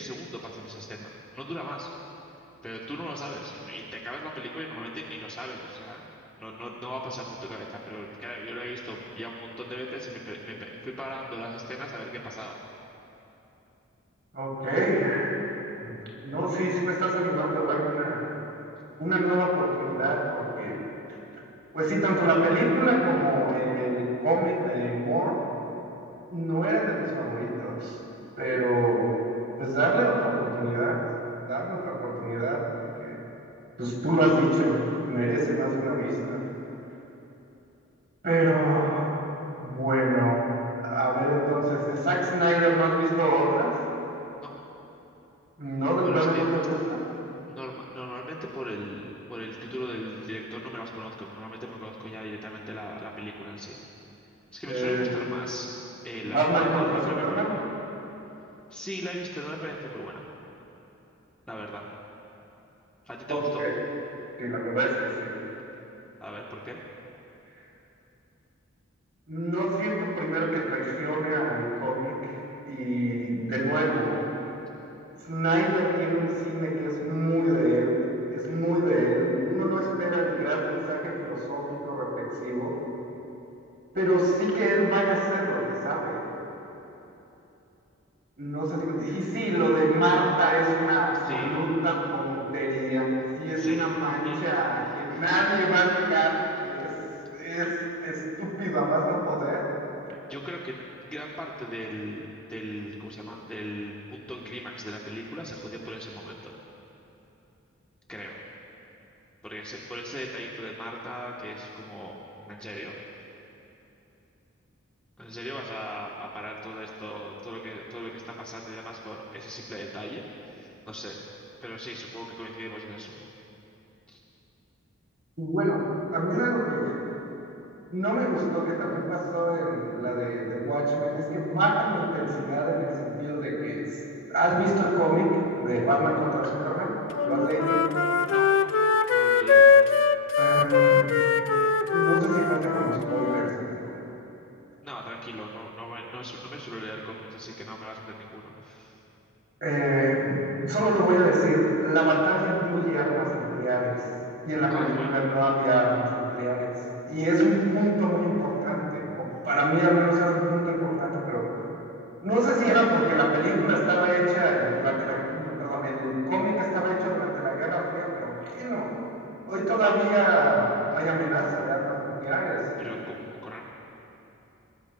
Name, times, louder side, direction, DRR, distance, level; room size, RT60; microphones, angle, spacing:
voice 1, 0.0-1.9 2.6-6.1 6.4-12.6 44.3-44.5 46.0-46.4 47.5-53.8 54.5-55.7 56.0-57.6 58.7-60.3 61.5-61.8 63.0-63.6 66.2-66.8 91.2-91.6 93.6-94.4 94.8-95.2 100.3-100.8 101.1-106.5 108.1-108.4 109.4-112.9 115.2-121.2 121.6-123.2 124.1-124.2 138.3-138.5 139.1-139.7 144.8-149.0 154.7-155.2 172.8-173.6, equal, 5° left, -4 dB, 1.0 m, -38 dB
voice 2, 14.3-15.4 15.8-15.9 16.2-18.2 19.0-20.8 21.7-25.4 26.3-27.9 28.4-29.1 29.6-31.0 31.5-33.2 33.8-36.4 38.2-39.3 39.6-40.4 40.8-43.7 45.6-47.0 54.6-55.1 56.2-57.5 63.3-63.7 64.4-65.3 69.3-72.4 72.7-74.2 75.2-78.0 78.3-82.7 83.9-86.2 88.4-93.1 93.4-96.9 97.3-97.7 98.0-99.6 125.4-126.9 127.9-133.9 134.3-136.9 137.2-137.8 140.3-141.1 141.9-143.9 149.6-154.0 154.4-156.7 157.1-161.4 162.2-168.9 169.5-172.9, right 1 dB, 45° right, -3 dB, 3.2 m, -25 dB
Wind instrument woodwind instrument, 137.1-143.5, left 6 dB, 70° left, 0.4 m, -21 dB
21.5 x 19.5 x 2.2 m, 3.0 s
head